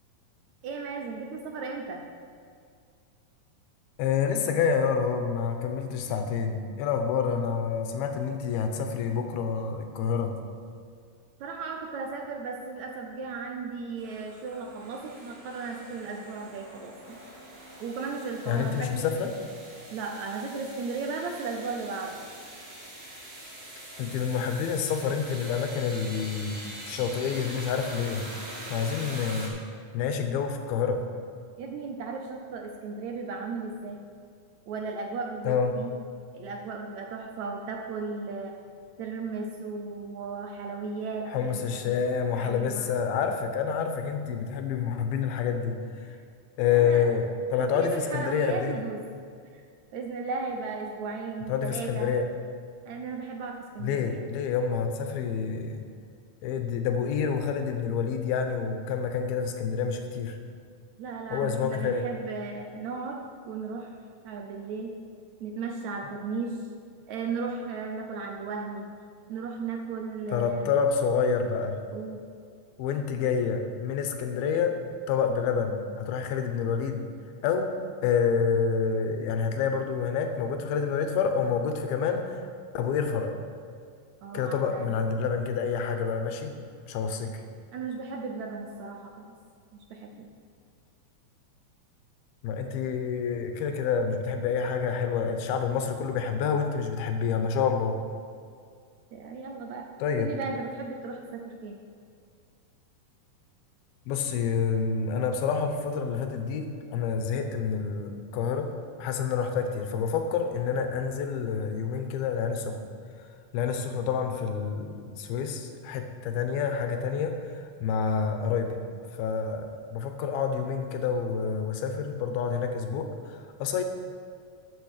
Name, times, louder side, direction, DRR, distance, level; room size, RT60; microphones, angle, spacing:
voice 1, 0.6-2.0 11.4-17.2 17.8-19.0 19.9-22.2 31.6-34.0 34.7-35.9 36.3-38.6 39.0-42.0 42.4-43.0 46.0-46.1 46.7-47.2 47.6-49.0 49.5-49.6 49.9-52.1 52.8-54.2 61.0-63.9 64.2-64.9 65.4-66.7 67.1-68.9 69.3-70.7 71.9-72.3 84.2-85.0 87.7-89.3 89.9-90.3 99.1-99.9 100.2-101.8, right 4 dB, 80° right, 2 dB, 1.6 m, -36 dB
voice 2, 4.0-10.4 18.5-19.3 24.0-26.6 26.8-28.2 28.7-29.6 29.9-31.0 35.5-35.7 41.3-45.8 46.1-46.2 46.6-48.8 51.5-52.3 53.8-55.8 56.4-60.4 61.3-62.1 70.3-71.8 72.8-74.7 75.1-77.1 77.4-77.7 78.0-82.4 82.7-83.3 84.3-86.5 86.9-87.4 92.4-98.0 100.0-100.3 104.1-108.7 109.0-112.8 113.5-118.8 119.1-123.8, left 6 dB, 85° left, 6 dB, 2.9 m, -28 dB
sound 1, 14.0-29.5, right 1 dB, 30° right, 2.3 m, -44 dB
13.0 x 6.4 x 6.6 m, 2.2 s
omnidirectional pair, 4.3 m